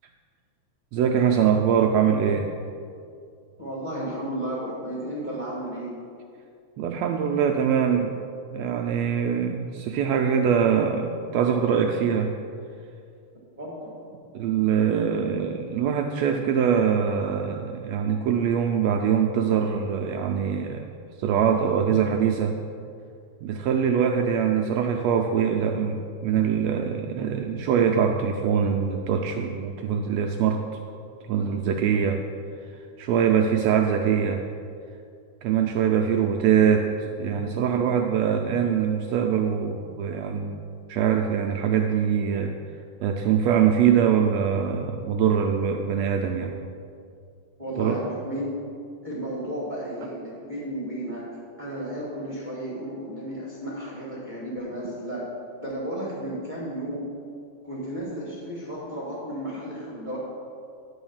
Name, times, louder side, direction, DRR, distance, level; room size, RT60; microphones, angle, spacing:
voice 1, 0.9-2.5 6.8-8.2 8.5-12.3 14.3-20.9 21.2-22.5 23.4-30.6 31.3-32.2 33.0-34.4 35.4-36.9 37.1-40.6 40.9-42.5 43.0-46.6 47.8-48.0, right 7 dB, 80° right, 2 dB, 1.6 m, -23 dB
voice 2, 3.6-5.9 13.6-13.9 47.6-48.5 49.0-51.2 51.6-55.2 55.6-57.0 57.6-60.2, right 1 dB, 25° right, -7 dB, 1.2 m, -33 dB
10.5 x 4.0 x 7.1 m, 2.3 s
omnidirectional pair, 3.4 m